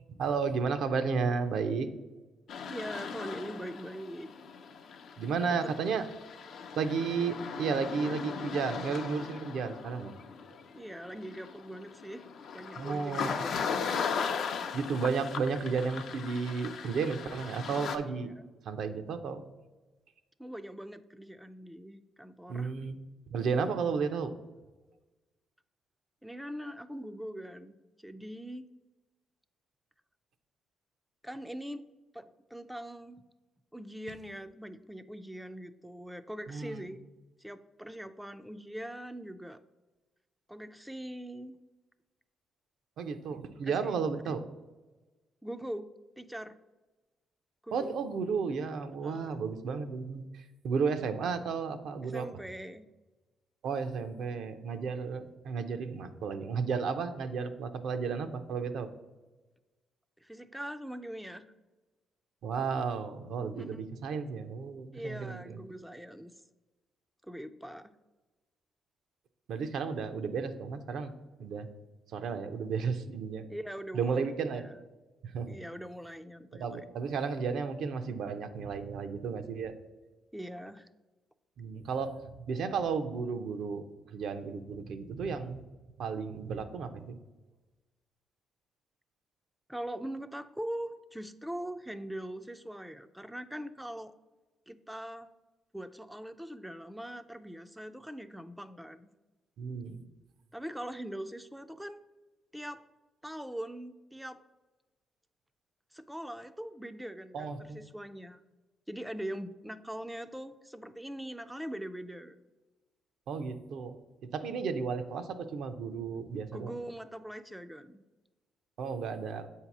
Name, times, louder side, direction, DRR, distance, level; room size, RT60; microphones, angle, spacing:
voice 1, 0.1-1.9 5.2-6.1 6.8-10.1 12.8-13.4 14.7-18.3 18.6-19.4 22.5-23.0 23.3-24.3 36.5-36.9 43.0-44.4 47.7-52.3 53.6-58.9 62.4-65.6 69.5-71.7 72.1-73.5 73.9-74.7 75.2-75.6 76.5-79.7 81.6-83.9 84.1-85.6 86.0-87.2 99.6-100.0 107.3-107.8 113.3-114.0 114.3-116.7 118.8-119.5, right 5 dB, 75° right, 8 dB, 0.5 m, -33 dB
sound 1, 2.5-18.0, left 6 dB, 70° left, 0.5 m, -38 dB
voice 2, 2.7-4.3 5.6-5.8 10.7-12.3 12.5-13.7 18.1-18.2 20.4-22.7 26.2-28.7 31.2-31.8 32.1-33.2 33.7-37.0 37.4-39.6 40.5-41.6 43.6-43.9 44.3-44.4 45.4-45.9 46.2-46.6 47.6-48.0 49.0-49.4 52.0-52.9 60.2-61.5 63.6-63.8 64.9-66.3 67.2-67.9 73.5-74.2 74.5-74.6 75.5-76.8 80.3-80.9 89.7-94.1 94.7-95.3 95.7-99.1 100.5-102.0 102.5-102.8 103.2-104.4 105.9-108.4 108.9-112.4 116.5-118.0, right 1 dB, 5° right, 9 dB, 0.3 m, -42 dB
7.5 x 2.8 x 5.9 m, 1.2 s
cardioid pair, 90°, 0 cm